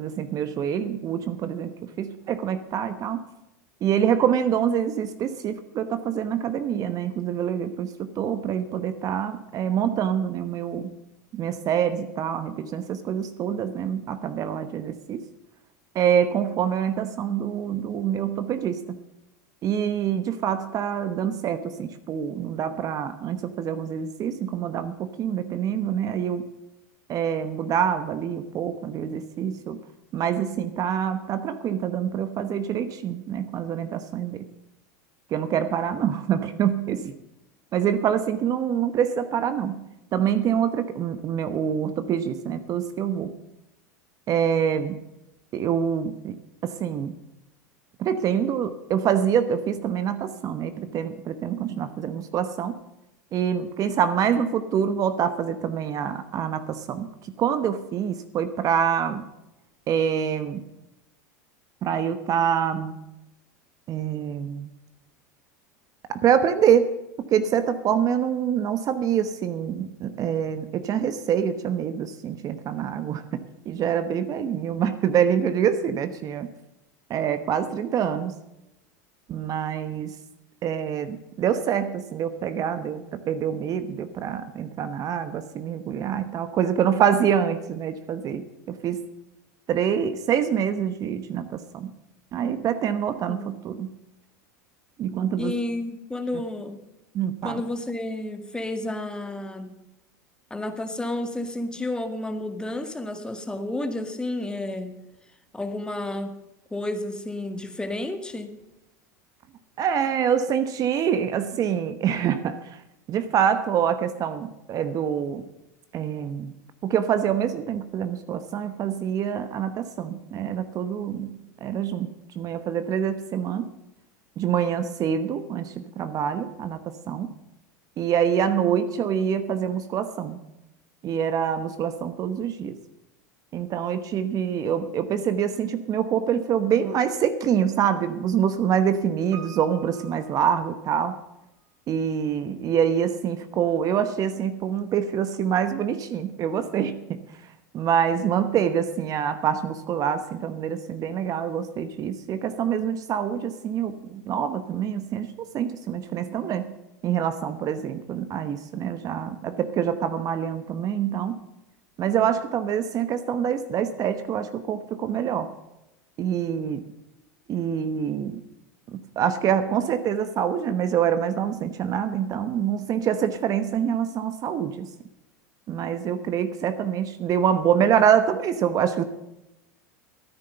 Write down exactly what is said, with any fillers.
assim, pro meu joelho. O último, por exemplo, que eu fiz, é como é que tá e tal. E ele recomendou uns exercícios específicos para eu estar fazendo na academia, né? Inclusive eu levei para o instrutor para ele poder estar é, montando, né, o meu, minhas séries e tal, repetindo essas coisas todas, né? A tabela lá de exercício, é, conforme a orientação do, do meu ortopedista. E de fato está dando certo, assim, tipo, não dá para, antes eu fazer alguns exercícios, incomodava um pouquinho, dependendo, né? Aí eu é, mudava ali um pouco, o exercício. Mas, assim, tá, tá tranquilo, tá dando para eu fazer direitinho, né, com as orientações dele. Porque eu não quero parar, não, não quero isso. Mas ele fala assim que não, não precisa parar, não. Também tem outra, o, meu, o ortopedista, né, todos que eu vou. É, eu, assim, pretendo, eu fazia, eu fiz também natação, né, e pretendo, pretendo continuar fazendo musculação. E, quem sabe, mais no futuro, voltar a fazer também a, a natação. Porque quando eu fiz, foi para... É, para eu estar é, para eu aprender, porque de certa forma eu não, não sabia, assim, é, eu tinha receio, eu tinha medo, assim, de entrar na água, e já era bem velhinho, mas velhinho que eu digo assim, né, tinha é, quase trinta anos, mas é, deu certo, assim, deu pegar, deu para perder o medo, deu para entrar na água, assim, mergulhar e tal, coisa que eu não fazia antes, né, de fazer. Eu fiz Três, seis meses de, de natação. Aí pretendo voltar no futuro. Enquanto você... E quando, hum, quando você fez a, a natação, você sentiu alguma mudança na sua saúde, assim, é, alguma coisa assim diferente? É, eu senti, assim, de fato, a questão é do... É, porque eu fazia ao mesmo tempo que fazia a musculação, eu fazia a natação, né? Era todo, era junto. De manhã eu fazia três vezes por semana, de manhã cedo, antes de ir para o trabalho, a natação. E aí à noite eu ia fazer musculação. E era musculação todos os dias. Então eu tive, eu, eu percebi assim, tipo, meu corpo ele foi bem mais sequinho, sabe? Os músculos mais definidos, ombro assim mais largo e tal. E, e aí, assim, ficou... Eu achei, assim, ficou um perfil, assim, mais bonitinho. Eu gostei. Mas manteve, assim, a parte muscular, assim, de uma maneira, assim, bem legal. Eu gostei disso. E a questão mesmo de saúde, assim, eu, nova também, assim, a gente não sente, assim, uma diferença tão grande em relação, por exemplo, a isso, né? Eu já, até porque eu já estava malhando também, então... Mas eu acho que talvez, assim, a questão da, da estética, eu acho que o corpo ficou melhor. E... e acho que é com certeza a saúde, né? Mas eu era mais nova, não sentia nada, então não sentia essa diferença em relação à saúde, assim. Mas eu creio que certamente deu uma boa melhorada também. Se eu acho que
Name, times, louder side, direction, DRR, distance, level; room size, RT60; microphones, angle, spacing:
voice 1, 0.0-1.7 2.0-3.2 3.8-10.9 11.3-15.2 15.9-18.8 19.6-26.5 27.1-29.8 30.1-34.4 35.3-37.1 37.7-39.9 40.1-43.4 44.3-45.0 45.5-47.1 48.0-52.8 53.3-59.2 59.9-60.6 61.8-62.9 63.9-64.7 66.1-66.9 67.3-76.5 77.1-78.3 79.3-80.1 80.6-89.0 89.7-91.9 92.3-93.9 95.0-95.6 97.1-97.6 109.8-112.8 113.1-115.4 115.9-116.5 116.8-122.1 122.3-123.7 124.4-127.3 128.0-130.4 131.0-132.8 133.5-141.2 141.9-147.2 147.7-156.7 157.0-161.4 162.0-165.5 166.2-166.8 167.5-168.4 168.9-174.9 175.7-179.0, right 8 dB, 40° right, 11 dB, 1.0 m, -25 dB
voice 2, 95.4-96.8 97.4-99.8 100.5-104.9 105.5-106.3 106.7-108.5, left 1 dB, 10° left, 7 dB, 1.7 m, -31 dB
Piano, 139.3-141.4 141.6-141.7, right 10 dB, 60° right, 2.9 m, -46 dB
14.0 x 9.5 x 6.8 m, 0.91 s
hypercardioid pair, 95°, 9 cm